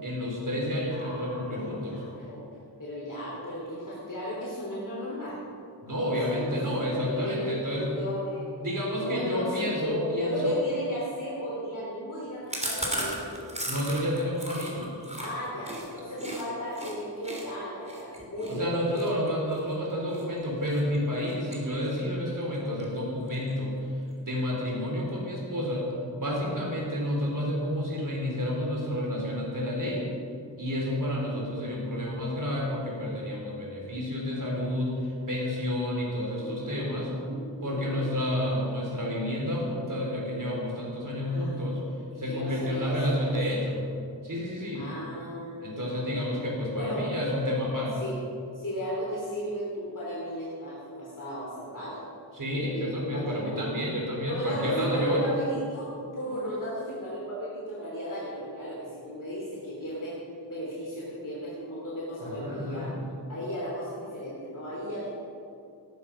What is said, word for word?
En los trece años que vamos a cumplir juntos. Pero ya, pero tú estás claro que eso no es lo normal. No, obviamente no, Eso exactamente. de, Entonces, lo, eh, digamos que bueno, yo si pienso, uno ya pienso, tiene que hacer hoy día mismo, digamos, para poder... nosotros ya tenemos camino. Ah, ya, entonces falta emitir, ah, ya, ya, muy O sea, bien. nosotros le vamos a nosotros vamos a mandar documento, pero en mi país, si yo decido en este momento hacer documento de matrimonio con mi esposa, básicamente nosotros va a ser como si reiniciáramos nuestra relación ante la ley. Y eso para nosotros sería un problema más grave porque perderíamos beneficios de salud, pensión y todos estos temas, porque nuestra, nuestra vivienda junta, ya que llevamos tantos años juntos, Y se que no convirtió en una sería relación de hecho. separación. Sí, sí, sí, sí. Ah, Entonces, digamos que pues para mí bueno, ya es un tema aparte. si, si de algo te sirve, tú para mí ya estás casado, salvado. Sí, yo Eh, también, para mí ahora, también, yo también, no, no, cualquier lado yo firmar el voy. papelito, tú por lo tanto firmar el papelito no haría daño, pero claro que si tú me dices que pierdes beneficios, que pierdes un montón de cosas, bueno, ahí ya, ahí ya la cosa es diferente, ¿no? Ahí ya tú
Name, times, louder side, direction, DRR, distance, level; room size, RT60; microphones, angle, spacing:
voice 1, 0.0-2.0 5.8-7.9 8.6-10.6 13.7-15.0 18.5-23.8 24.2-30.1 30.6-37.1 37.6-41.8 42.2-43.9 44.2-44.9 45.6-48.0 52.3-55.3 62.2-63.0, left 1 dB, 45° right, -2 dB, 4.2 m, -30 dB
voice 2, 0.9-2.4 2.8-5.4 6.2-6.5 6.8-8.5 9.0-13.4 15.2-19.3 26.3-26.7 36.4-38.1 41.2-41.6 42.3-43.6 44.7-46.3 46.7-47.0 48.0-48.2 48.5-52.1 52.5-53.7 54.3-60.2 60.5-62.9 63.3-65.1, equal, 45° left, -6 dB, 3.8 m, -36 dB
Chewing mastication, 12.5-16.4 16.7-16.9 17.2-20.2 20.6-21.0 21.2-22.1 22.4-22.5 22.8-22.9 23.2-23.8, right 1 dB, 15° right, 3.3 m, -36 dB
18.0 x 12.5 x 5.4 m, 2.5 s
wide cardioid pair, 85°, 43 cm